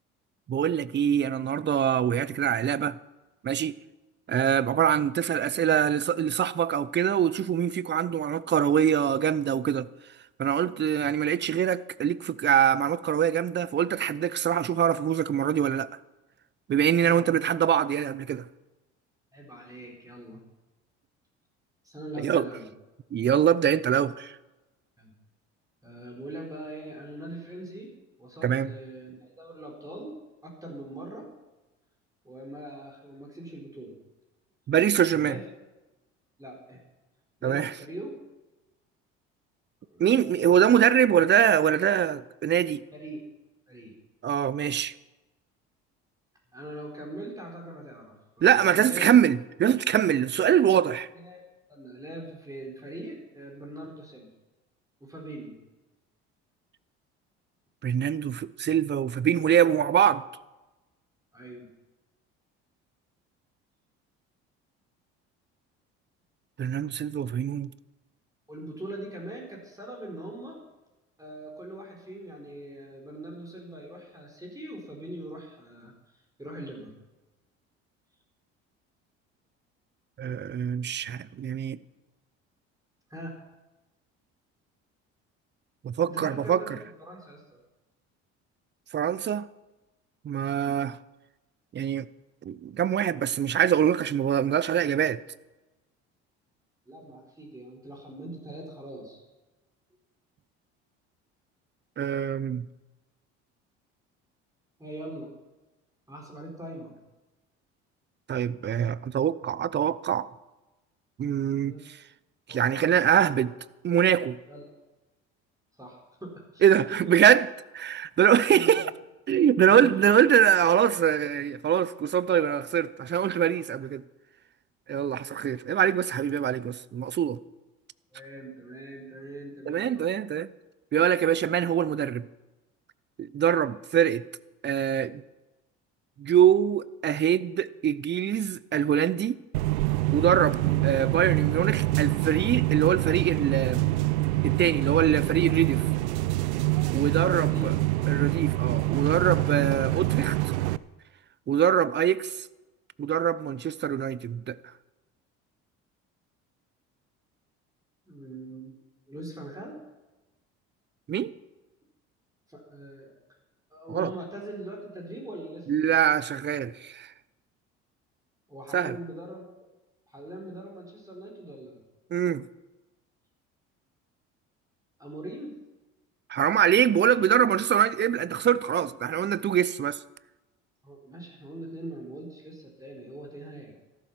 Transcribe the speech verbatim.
بقول لك ايه، انا النهارده وقعت كده على لعبه. ماشي. آه عباره عن تسال اسئله لص- لصاحبك او كده، وتشوفوا مين فيكم عنده معلومات كرويه جامده وكده. فانا قلت يعني ما لقيتش غيرك ليك في ك- معلومات كرويه جامده، فقلت اتحداك الصراحه اشوف هعرف افوزك المره دي ولا لا. بما اني انا وانت بنتحدى بعض يعني قبل كده. عيب عليك، يلا. بس انا اللي هبدأ يلا. الاول. يلا ابدا انت الاول. أه بقول لك بقى ايه، انا نادي فرنسي وصلت تمام. آه، نهائي دوري الابطال اكتر من مره، وما وما كسبش البطوله. باريس سان جيرمان. موافق؟ لا. تمام. بيلعب في ريو. مين مين- هو ده مدرب ولا ده ولا ده نادي؟ فريق. فريق. اه ماشي. انا لو كملت اعتقد هتعرف. لا، ما أه لازم لعب تكمل، لازم تكمل السؤال الواضح. لعب استنى، لعب في الفريق آه، برناردو سيلفا وفابينيو. برناندو ف- سيلفا وفابينهو لعبوا مع بعض. ايوه. برناندو سيلفا وفابينهو. والبطوله دي كمان كانت السبب ان هم آه، كل واحد فيهم يعني آه، برناردو سيلفا يروح آه، سيتي، وفابينيو يروح آه، يروح الليفر. آه، آه، مش ع- يعني. ها. بفكر منتخب فرنسا بفكر. كان في فرنسا يا اسطى. فرنسا. مم. ما يعني كم واحد، بس مش عايز اقول لك عشان ما ما نضيعش عليها اجابات. لا ما هتفيد يعني، انت لو خمنت ثلاثة خلاص. أم، ها يلا، هحسب عليك تايمر. طيب، آه، اتوقع اتوقع. مم، مم. يعني فكر. خلينا اهبد موناكو. يلا. صح. ايه ده بجد؟ ده انا انا قلت ده انا قلت ده انا قلت أنا خلاص، آه، خلاص كل سنه وأنت طيب، انا خسرت عشان قلت باريس قبل كده. يلا حصل خير، عيب عليك بس يا حبيبي، عيب عليك بس المقصوده. تمام تمام تمام تمام تمام. تمام تمام. بيقول لك يا باشا، من هو المدرب درب فرقة آه، جو أهيد الجيلز الهولندي، ودرب آه، بايرن ميونخ الفريق اللي هو الفريق ال- التاني اللي هو الفريق الريديف، ودرب الرديف. الرديف اه ودرب آه، اوتريخت، ودرب اياكس، ودرب مانشستر يونايتد. مم. لويس فان خال. مين؟ ف... آه، وهو غلط. معتزل دلوقتي التدريب ولا لسه؟ لا شغال. هو حاليا سهل. بيدرب. حاليا بيدرب مانشستر يونايتد ولا لا؟ امم اموريم. حرام عليك، بقول لك بيدرب مانشستر يونايتد، إيه؟ انت خسرت خلاص، ده احنا قلنا تو جيس بس. هو- ماشي، احنا قلنا اتنين، ما انا ما قلتش لسه التاني، هو تين هاج.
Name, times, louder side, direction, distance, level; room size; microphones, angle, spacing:
voice 1, 0.5-3.0 3.4-3.7 4.3-9.9 10.4-15.9 16.7-18.5 22.2-22.4 23.1-24.3 28.4-28.7 34.7-35.4 37.4-37.7 40.0-42.8 44.2-44.9 48.4-51.1 57.8-60.2 66.6-67.7 80.2-81.8 85.8-86.8 88.9-89.5 90.2-90.9 91.7-92.1 92.4-95.2 102.0-102.6 108.3-110.3 111.2-112.0 112.5-113.5 113.8-114.4 116.6-118.9 119.3-124.0 124.9-127.4 129.7-130.5 130.9-132.3 133.2-134.2 134.6-135.2 136.2-139.4 140.1-143.9 144.4-145.9 146.9-147.7 148.1-150.4 151.5-152.5 153.0-154.6 161.1-161.3 163.9-164.1 165.7-167.1 168.7-169.0 172.1-172.4 176.3-180.0, right 9 dB, 35° right, 0.6 m, -24 dB
voice 2, 17.0-17.4 19.3-20.4 21.8-22.7 25.0-25.1 25.8-27.9 28.2-30.1 30.4-31.3 32.2-34.0 35.1-35.5 36.4-36.8 37.4-38.1 39.8-40.7 42.9-43.2 43.7-43.9 46.5-49.1 50.5-50.7 51.1-51.4 51.7-54.3 55.0-55.6 61.3-61.7 68.5-70.6 71.2-75.9 76.4-76.9 83.1-83.4 86.0-87.6 96.9-99.2 104.8-105.3 106.1-106.9 111.6-111.8 112.5-113.3 114.5-114.7 115.8-116.6 118.4-118.8 119.6-120.0 122.3-122.6 123.5-123.6 128.1-130.1 140.6-140.8 147.1-147.7 158.1-158.8 159.1-159.7 162.5-163.1 163.7-166.0 168.5-169.5 170.1-171.8 175.0-175.6 176.9-177.0 180.8-183.8, right 1 dB, 10° right, 4.5 m, -41 dB
sound 1, 139.5-150.8, right 19 dB, 85° right, 0.5 m, -26 dB
13.5 x 12.0 x 6.0 m
hypercardioid pair, 70°, 33 cm